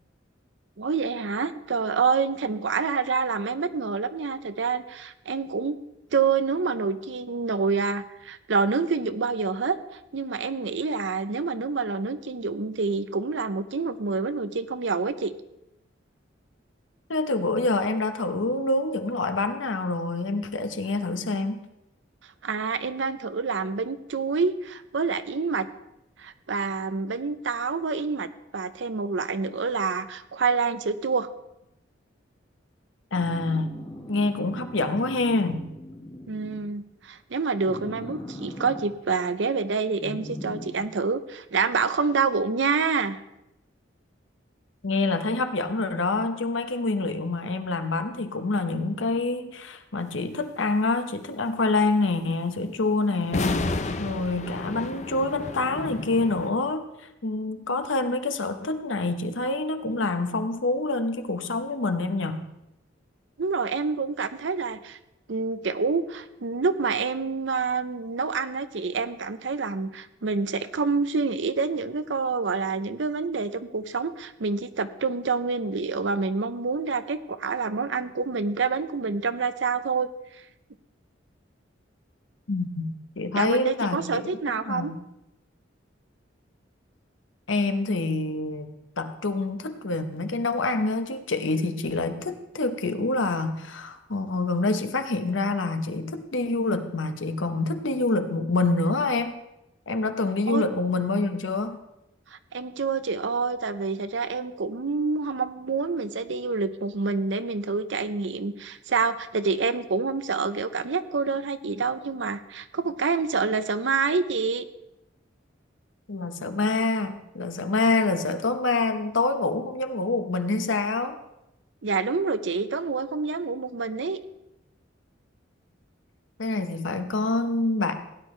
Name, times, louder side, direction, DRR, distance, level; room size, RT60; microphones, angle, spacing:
voice 1, 0.8-5.8 6.1-9.8 10.1-15.3 22.4-25.7 26.2-28.3 28.5-31.3 36.3-43.2 57.7-57.8 63.4-65.0 65.3-80.1 83.4-84.9 100.5-100.6 102.3-114.6 121.8-124.2, right 4 dB, 75° right, 12 dB, 0.6 m, -27 dB
voice 2, 17.1-21.6 33.1-33.7 34.1-35.6 44.8-53.6 54.0-56.9 57.2-62.5 82.5-84.2 84.6-85.0 87.5-99.4 99.9-101.8 116.1-121.2 126.4-127.9, left 3 dB, 85° left, 8 dB, 1.0 m, -26 dB
Angry cat, 33.1-36.7 37.6-38.9 40.0-40.8, left 1 dB, 20° left, 1.4 m, -40 dB
sound 1, 53.3-56.5, left 2 dB, 35° left, 0.6 m, -31 dB
16.5 x 10.0 x 3.2 m, 0.89 s
head